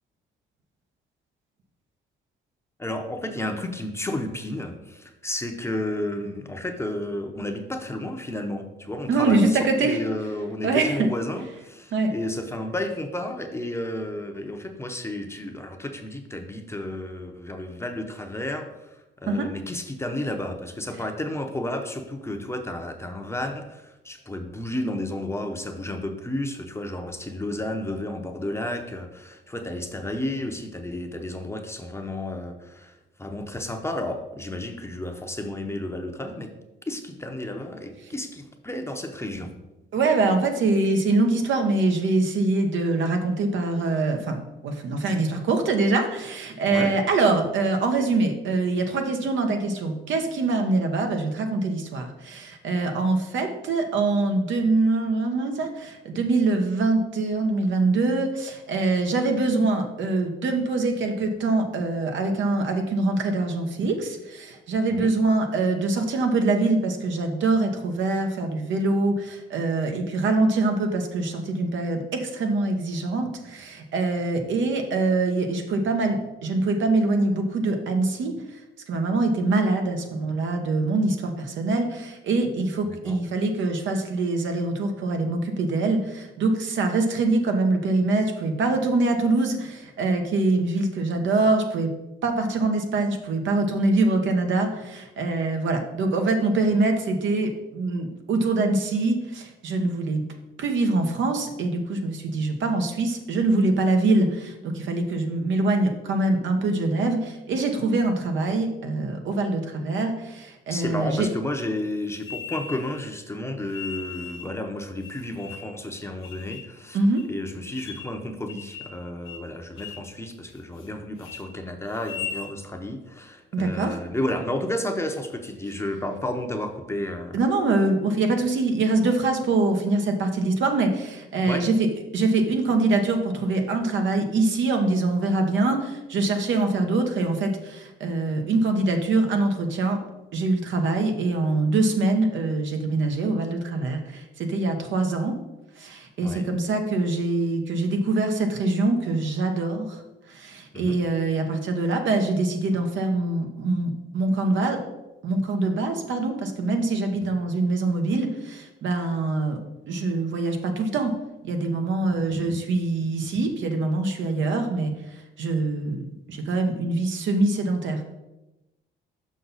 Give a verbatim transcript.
Alors, en fait, il y a un truc qui me turlupine, c'est que, en fait, heu, on n'habite pas très loin finalement, tu vois? On Non, on est travaille juste à ensemble et côté. heu, on est quasiment Ouais. voisins Ouais. et ça fait un bail qu'on parle et heu et en fait, moi, c'est tu alors toi, tu me dis que tu habites, heu, vers le Val de Travers, Mmh heu, mais mh. qu'est-ce qui t'a amené là-bas? Parce que ça paraît tellement improbable, surtout que toi, tu as tu as un van, tu pourrais bouger dans des endroits où ça bouge un peu plus, tu vois? Genre style Lausanne, Vevey en bord de lac, heu, tu vois? Tu as Estavayer aussi, tu as des tu as des endroits qui sont vraiment, heu Vraiment très sympa. Alors, j'imagine que tu as forcément aimé le Val de Travers, mais qu'est-ce qui t'a amené là-bas et qu'est-ce qui te plaît dans cette région? Ouais, bah, en fait, c'est c'est une longue histoire, mais je vais essayer de la raconter par, euh, enfin, ouais, d'en faire une histoire courte déjà. Ouais, Euh, alors, euh, en résumé, euh, il y a trois questions dans ta question. Qu'est-ce qui m'a amené là-bas? Bah, je vais te raconter l'histoire. Euh, en fait, en deux- deux mille vingt et un, deux mille vingt-deux, euh, j'avais besoin euh, de me poser quelque temps euh, avec un, avec une rentrée d'argent fixe. J'avais mhm, besoin euh, de sortir un peu de la ville parce que j'adore être au vert, faire du vélo, euh, et puis ralentir un peu parce que je sortais d'une période extrêmement exigeante. Euh, et euh, je pouvais pas mal, je ne pouvais pas m'éloigner beaucoup de Annecy parce que ma maman était malade à ce moment-là de mon histoire personnelle et il faut, d'accord. il fallait que je fasse les allers-retours pour aller m'occuper d'elle. Donc ça restreignait quand même le périmètre. Je pouvais pas retourner à Toulouse, euh, qui est une ville que j'adore. Je pouvais pas partir en Espagne. Je pouvais pas retourner vivre au Canada. Euh, voilà. Donc en fait mon périmètre c'était hum, autour d'Annecy. Je ne voulais plus vivre en France et du coup je me suis dit je pars en Suisse. Je ne voulais pas la ville, donc il fallait que je m'éloigne quand même un peu de Genève et j'ai trouvé un travail euh, au Val de Travers. C'est Euh, marrant parce que j'ai... moi, j'ai j'ai pour point commun justement de... Voilà, moi je voulais plus vivre en France aussi à un moment donné. Mhm. Et je me suis dit, je vais trouver un compromis. Euh, voilà, je vais me mettre en Suisse parce que j'aurais bien voulu partir au Canada et en Australie. D'accord. Euh, mais voilà, mais en tout cas, c'est intéressant ce que tu dis. Je, par- pardon de t'avoir coupé. euh. Non, non, euh, il n'y a pas de souci. Il reste deux phrases pour finir cette partie de l'histoire, mais euh, Ouais, j'ai fait, j'ai fait une candidature pour trouver un travail ici en me disant on verra bien. Je cherchais à en faire d'autres et en fait, euh, une candidature, un entretien, j'ai eu le travail et en deux semaines, euh, j'ai déménagé au Val de Travers. C'était il y a trois ans et c'est ouais. comme ça que j'ai que j'ai découvert cette région que j'adore. Et, Mhm. euh, et à partir de là, bah, j'ai décidé d'en faire mon, mon, mon camp de base, mon camp de base, pardon, parce que même si j'habite dans une maison mobile, ben, je voyage pas tout le temps. Il y a des moments, euh, je suis ici, puis il y a des moments, je suis ailleurs, mais je, j'ai quand même une vie semi-sédentaire.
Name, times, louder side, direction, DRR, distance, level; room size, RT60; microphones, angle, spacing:
voice 1, 2.8-36.5 36.9-39.5 46.7-46.9 64.9-65.1 82.8-83.2 110.7-117.0 117.3-127.4 131.4-131.7 146.2-146.5 150.7-151.0 157.3-157.4, left 1 dB, 15° left, 4 dB, 0.8 m, -32 dB
voice 2, 9.1-10.0 10.6-11.1 11.9-12.1 19.3-19.5 39.9-78.6 78.9-91.9 92.2-100.2 100.6-111.3 116.9-117.2 123.5-124.0 127.3-131.9 132.1-140.0 140.3-145.3 145.8-150.0 150.3-154.8 155.2-159.6 159.9-161.1 161.4-164.9 165.4-168.2, right 2 dB, 70° right, 4 dB, 1.0 m, -24 dB
sound 1, 112.2-113.1 113.7-114.5 115.0-115.8 116.2-116.7 117.2-117.3 117.7-118.2 118.5-119.0 119.2-119.5 119.8-120.1 120.5-120.9 121.2-121.4 121.9-122.5, left 7 dB, 75° left, 0.9 m, -38 dB
6.3 x 5.6 x 4.0 m, 0.99 s
cardioid pair, 90°, 20 cm